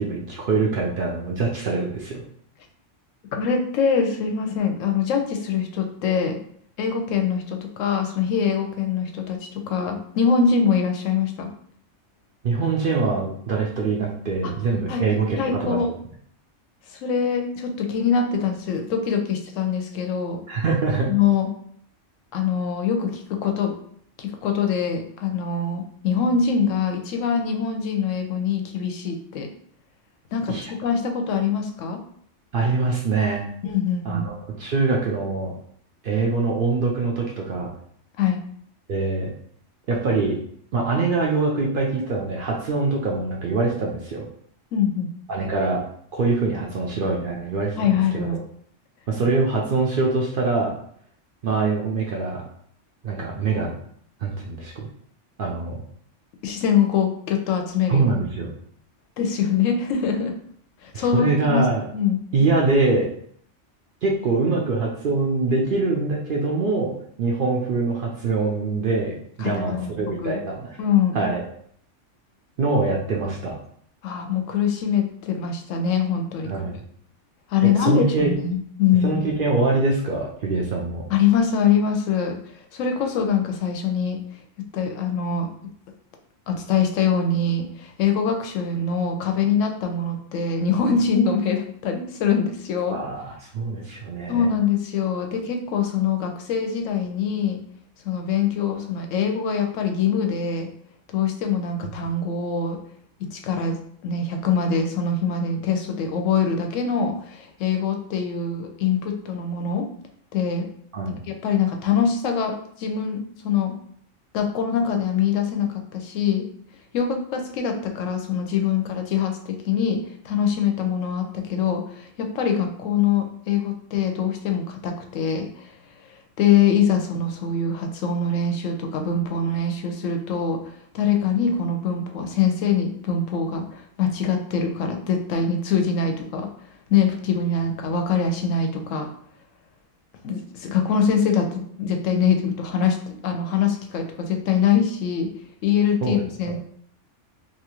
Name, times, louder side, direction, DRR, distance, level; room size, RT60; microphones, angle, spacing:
voice 1, 0.0-2.2 12.4-15.8 20.5-21.1 30.5-30.7 32.5-33.4 34.0-35.5 36.0-37.7 38.9-39.3 39.9-40.4 40.7-44.3 45.3-45.8 46.1-47.8 48.1-48.4 49.1-50.7 51.4-52.4 53.0-53.7 54.2-54.9 55.4-55.8 57.9-58.5 60.9-61.8 62.3-63.1 64.0-66.9 67.2-70.8 71.1-71.4 72.6-73.6 76.5-76.8 77.6-78.3 79.0-81.0 92.9-94.3 110.9-111.2 146.0-146.2, right 3 dB, 60° right, -2 dB, 0.6 m, -24 dB
voice 2, 3.3-6.4 6.8-11.5 14.4-14.5 14.9-15.0 15.4-15.9 17.0-20.4 21.1-21.5 22.3-23.7 24.2-29.5 30.3-32.0 33.6-34.2 38.2-38.4 44.7-45.1 47.8-48.4 56.4-58.1 59.2-60.3 60.8-61.6 61.9-62.2 69.4-69.9 70.2-70.4 70.8-71.2 74.0-76.5 77.5-79.2 81.1-82.4 82.7-84.2 84.7-85.5 86.5-93.0 94.3-97.6 98.0-100.7 101.1-102.8 103.3-103.8 104.0-109.9 110.3-110.7 111.4-113.7 114.3-116.5 116.9-125.7 126.4-130.6 130.9-136.5 136.9-139.1 140.2-145.3 145.6-146.5, left 6 dB, 85° left, 4 dB, 0.9 m, -23 dB
2.8 x 2.3 x 2.9 m, 0.64 s
omnidirectional pair, 1.3 m